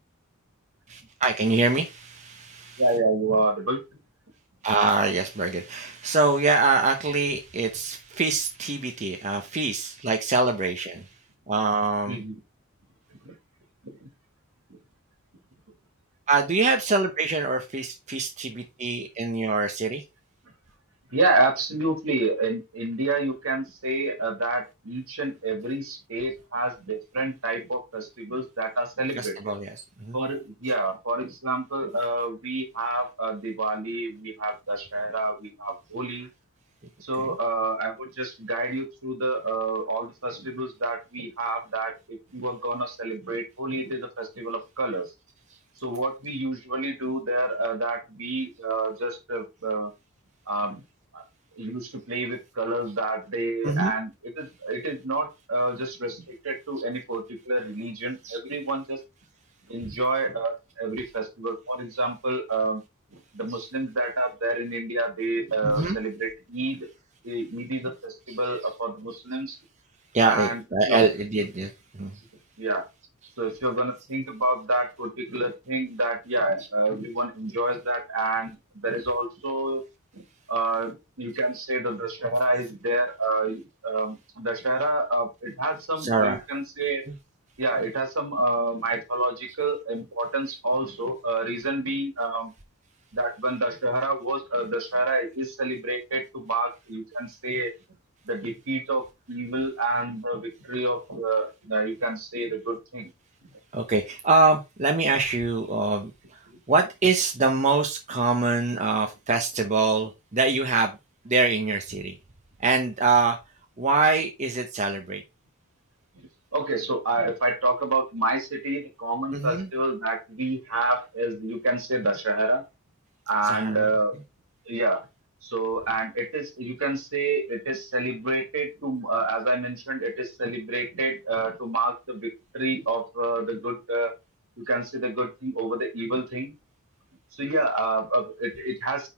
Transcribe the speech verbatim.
Hi, can you hear me? Yeah, yeah, you are audible. Ah, yes, very good. So yeah, uh, actually, it's festivity, uh, feast like celebration. Um, Mhm. uh, do you have celebration or feast festivity in your city? Yeah, absolutely. In India, you can say uh, that each and every state has different type of festivals that are celebrated. Festival, yes. Hmm. For yeah, for example, uh, we have uh, Diwali, we have Dashera, we have Holi. So Okay. uh, I would just guide you through the uh, all the festivals that we have. That if you are gonna celebrate Holi, it is a festival of colors. So what we usually do there, uh, that we uh, just uh, uh, um, used to play with colors that day, Mm-hmm. and it is it is not uh, just restricted to any particular religion. Everyone just enjoy uh, every festival. For example, um, the Muslims that are there in India, they uh, Mm-hmm. celebrate Eid. Eh, Eid is a festival uh, for the Muslims, Yeah, it, and if I, I you're it did. Yeah. Mhm. yeah, so if you're gonna think about that particular thing, that yeah, uh, everyone enjoys that, and there is also uh, you can say that the Dashera is there. Uh, um, Dashera, uh, it has some, uh, you Sarah. can say, yeah, it has some uh, mythological importance also. Uh, reason being um, that when Dashera was, uh, Dashera is celebrated to mark, you can say, the defeat of evil and the victory of, uh, the, you can say, the good thing. Okay. Um, let me ask you. Um, what is the most common uh, festival that you have there in your city, and uh, why is it celebrated? Okay, so uh, if I talk about my city, the common Mm-hmm. festival that we have is, you can say, Dashera. And Sahara. uh, yeah, so and it is, you can say, it is celebrated to uh, as I mentioned, it is celebrated uh, to mark the victory of uh, the good, uh, you can say, the good thing over the evil thing. So yeah, uh, uh, it, it has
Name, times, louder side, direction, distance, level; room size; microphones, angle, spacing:
voice 1, 0.9-2.8 4.6-11.0 11.5-12.2 16.3-20.0 29.1-29.7 30.0-30.2 37.2-37.4 53.6-53.9 58.2-58.4 65.6-66.0 70.1-72.1 86.0-86.4 103.7-106.1 106.7-111.0 111.2-112.1 112.6-113.4 113.8-115.2 119.3-119.7 123.5-123.9, right 3 dB, 35° right, 0.8 m, -24 dB
voice 2, 2.8-3.8 12.1-12.4 13.2-13.3 13.8-14.1 14.7-14.8 21.1-29.3 30.1-36.3 37.0-45.1 45.8-49.9 50.5-50.8 51.1-51.2 51.5-59.0 59.7-62.8 63.1-66.9 67.2-69.6 70.3-70.6 70.9-71.0 72.6-72.8 73.4-79.8 80.1-80.2 80.5-87.0 87.6-92.5 93.1-97.7 98.3-103.1 106.5-106.6 116.2-122.6 123.3-124.2 124.7-125.0 125.4-134.1 134.6-136.5 137.3-139.1, right 2 dB, 75° right, 2.1 m, -28 dB
9.1 x 3.9 x 3.4 m
head